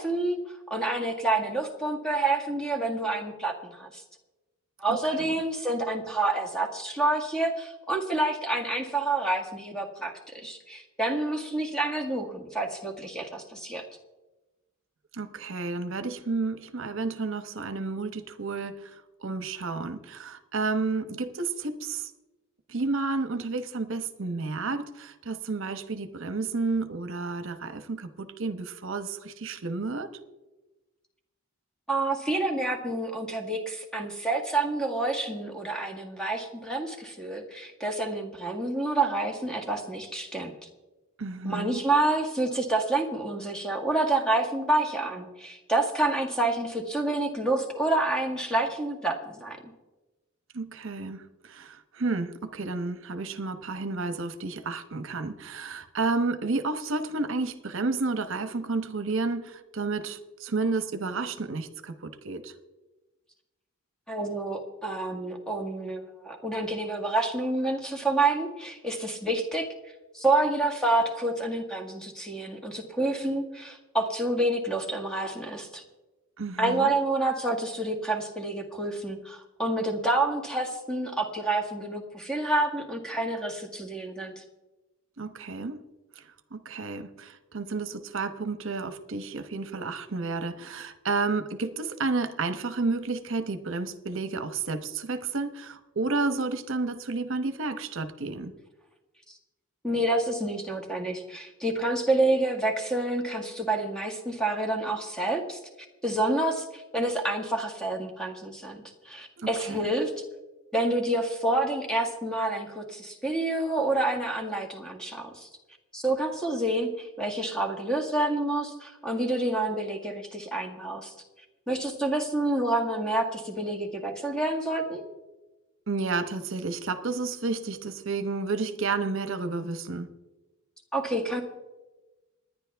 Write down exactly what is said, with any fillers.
und eine kleine Luftpumpe helfen dir, wenn du einen Platten hast. Außerdem sind ein paar Ersatzschläuche und vielleicht ein einfacher Reifenheber praktisch. Dann musst du nicht lange suchen, falls wirklich etwas passiert. Okay, dann werde ich mich mal eventuell noch so einem Multitool umschauen. Ähm, gibt es Tipps, wie man unterwegs am besten merkt, dass zum Beispiel die Bremsen oder der Reifen kaputt gehen, bevor es richtig schlimm wird? Äh, viele merken unterwegs an seltsamen Geräuschen oder einem weichen Bremsgefühl, dass an den Bremsen oder Reifen etwas nicht stimmt. Mhm. Manchmal fühlt sich das Lenken unsicher oder der Reifen weicher an. Das kann ein Zeichen für zu wenig Luft oder einen schleichenden Platten sein. Okay. Hm, okay, dann habe ich schon mal ein paar Hinweise, auf die ich achten kann. Ähm, wie oft sollte man eigentlich Bremsen oder Reifen kontrollieren, damit zumindest überraschend nichts kaputt geht? Also, ähm, um äh, unangenehme Überraschungen zu vermeiden, ist es wichtig, vor jeder Fahrt kurz an den Bremsen zu ziehen und zu prüfen, ob zu wenig Luft im Reifen ist. Einmal Mhm. im Monat solltest du die Bremsbeläge prüfen und mit dem Daumen testen, ob die Reifen genug Profil haben und keine Risse zu sehen sind. Okay, okay. Dann sind das so zwei Punkte, auf die ich auf jeden Fall achten werde. Ähm, gibt es eine einfache Möglichkeit, die Bremsbeläge auch selbst zu wechseln, oder sollte ich dann dazu lieber in die Werkstatt gehen? Nee, das ist nicht notwendig. Die Bremsbeläge wechseln kannst du bei den meisten Fahrrädern auch selbst, besonders wenn es einfache Felgenbremsen sind. Es Okay. hilft, wenn du dir vor dem ersten Mal ein kurzes Video oder eine Anleitung anschaust. So kannst du sehen, welche Schraube gelöst werden muss und wie du die neuen Belege richtig einbaust. Möchtest du wissen, woran man merkt, dass die Belege gewechselt werden sollten? Ja, tatsächlich. Ich glaube, das ist wichtig, deswegen würde ich gerne mehr darüber wissen. Okay, kein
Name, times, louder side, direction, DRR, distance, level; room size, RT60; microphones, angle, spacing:
voice 1, 0.0-4.0 4.8-13.8 31.9-40.5 41.4-49.7 64.1-69.7 70.1-75.8 76.6-84.4 99.3-99.4 99.8-105.6 106.0-110.1 110.7-115.5 115.9-121.1 121.7-125.0 130.9-131.4, right 2 dB, 5° left, 2 dB, 1.8 m, -28 dB
voice 2, 4.9-5.3 15.1-22.1 22.7-30.1 41.2-41.8 50.5-62.5 76.4-76.9 85.2-85.8 86.2-98.5 109.4-109.9 125.9-130.1, right 3 dB, 65° right, 11 dB, 1.0 m, -31 dB
28.0 x 10.0 x 3.5 m, 1.1 s
head